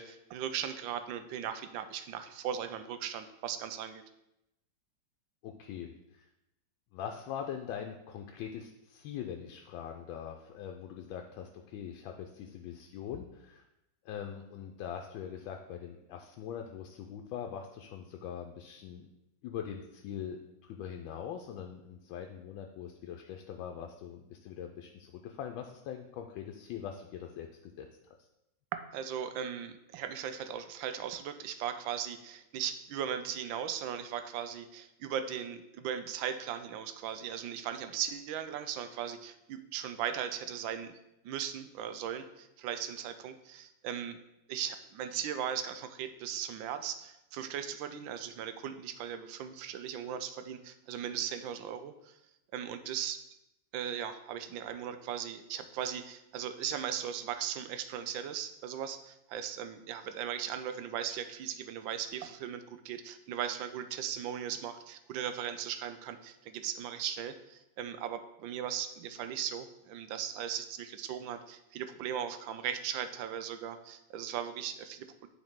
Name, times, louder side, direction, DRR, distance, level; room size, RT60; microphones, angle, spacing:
voice 1, 0.0-4.0 28.7-41.0 41.2-44.2 44.5-52.1 52.5-53.2 53.7-75.3, right 9 dB, 80° right, 10 dB, 1.3 m, -38 dB
voice 2, 5.4-6.3 6.9-13.6 14.0-19.1 19.4-28.1, left 8 dB, 90° left, 3 dB, 1.3 m, -42 dB
9.9 x 3.8 x 3.6 m, 0.87 s
omnidirectional pair, 2.1 m